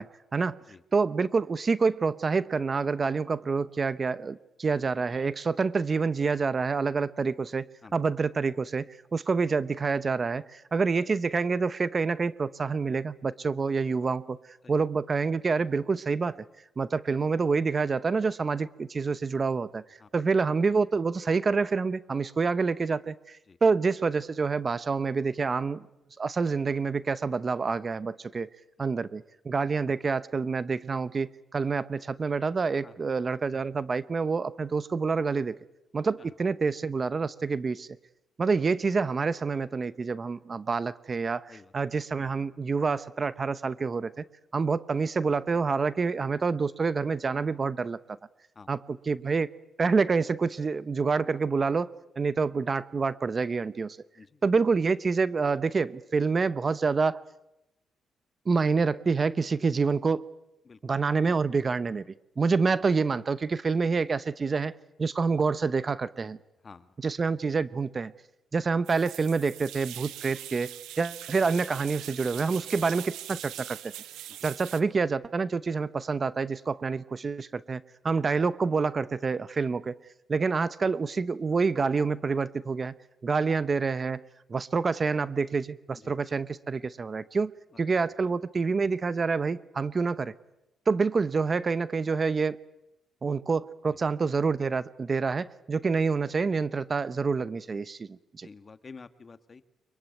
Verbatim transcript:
है ना? जी। तो बिल्कुल उसी को ही प्रोत्साहित करना अगर गालियों का प्रयोग किया गया अ, किया जा रहा है, एक स्वतंत्र जीवन जिया जा रहा है अलग-अलग तरीकों से, हाँ, अभद्र तरीकों से, उसको भी ज दिखाया जा रहा है। अगर ये चीज़ दिखाएँगे तो फिर कहीं न कहीं प्रोत्साहन मिलेगा बच्चों को या युवाओं को। वो सही लोग ब कहेंगे कि अरे बिल्कुल सही बात है। मतलब फ़िल्मों में तो वही दिखाया जाता है ना जो सामाजिक चीज़ों से जुड़ा हुआ होता है। हाँ, तो फिर हम भी वो तो वो तो सही कर रहे हैं फिर हम भी, हम इसको ही आगे लेके जाते हैं। जी। तो जिस वजह से जो है भाषाओं में भी देखिए आम असल ज़िंदगी में भी कैसा बदलाव आ गया है बच्चों के अंदर भी। गालियाँ देके आजकल मैं देख रहा हूँ कि कल मैं अपने छत में बैठा था, एक हाँ, अ, लड़का जा रहा था बाइक में, वो अपने दोस्त को बुला रहा गाली देके। मतलब अच्छा। इतने तेज़ से बुला रहा रास्ते के बीच से। मतलब ये चीज़ें हमारे समय में तो नहीं थी जब हम अ, बालक थे या सही बात। अ, जिस समय हम युवा सत्रह अठारह साल के हो रहे थे। हम बहुत तमीज़ से बुलाते थे, हालाँकि हमें तो दोस्तों के घर में जाना भी बहुत डर लगता था। हाँ, आप कि भई पहले कहीं से कुछ ज जुगाड़ करके बुला लो, नहीं तो डाँट-वाँट पड़ जाएगी आंटियों से। जी। तो बिल्कुल ये चीज़ें अ, देखिए फ़िल्में बहुत ज़्यादा मायने रखती है किसी के जीवन को बिल्कुल। बनाने में और बिगाड़ने में भी। मुझे मैं तो ये मानता हूँ क्योंकि फ़िल्में ही एक ऐसी चीज़ें हैं जिसको हम गौर से देखा करते हैं, हाँ, जिसमें हम चीज़ें ढूँढते हैं। जैसे हम पहले फ़िल्में देखते थे भूत-प्रेत के या फिर अन्य कहानियों से जुड़े हुए, हम उसके बारे में कितना चर्चा करते थे। चर्चा तभी किया जाता है ना जो चीज़ हमें पसंद आता है, जिसको अपनाने की कोशिश करते हैं। हम डायलॉग को बोला करते थे फ़िल्मों के, लेकिन आजकल उसी क वही गालियों में परिवर्तित हो गया है। गालियाँ दे रहे हैं, वस्त्रों का चयन आप देख लीजिए, वस्त्रों का चयन किस तरीके से हो रहा है। क्यों? क्योंकि आजकल वो तो टीवी में ही दिखाया जा रहा है भाई, हम क्यों ना करें? तो बिल्कुल जो है कहीं न कहीं जो है ये उनको प्रोत्साहन तो ज़रूर दे रहा दे रहा है, जो कि नहीं होना चाहिए, निरंतरता ज़रूर लगनी चाहिए इस चीज़ में। जी। जी, वाक़ई में आपकी बात सही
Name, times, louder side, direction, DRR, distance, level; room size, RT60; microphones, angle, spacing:
voice 1, 0.0-0.6 0.9-7.7 7.9-8.9 9.1-14.4 14.7-16.5 16.8-19.8 20.1-25.8 26.2-28.5 28.8-35.5 35.9-37.9 38.4-44.2 44.5-48.0 48.7-49.5 49.8-51.9 52.2-54.0 54.4-57.2 58.5-60.3 60.8-62.0 62.4-64.7 65.0-66.4 67.0-68.1 68.5-70.7 71.0-73.8 74.4-80.0 80.3-82.9 83.2-84.2 84.5-87.5 87.8-90.3 90.9-92.6 93.2-98.1 98.4-98.5, right 4 dB, 35° right, 16 dB, 0.9 m, -27 dB
voice 2, 66.6-66.9 72.7-72.9 74.3-74.5 85.9-86.1 87.7-87.8 93.9-94.0 98.4-99.6, left 4 dB, 35° left, 12 dB, 1.5 m, -50 dB
sound 1, 68.8-74.8, right 13 dB, 90° right, 1.2 m, -42 dB
24.0 x 23.0 x 9.2 m, 0.90 s
cardioid pair, 90°, 0 cm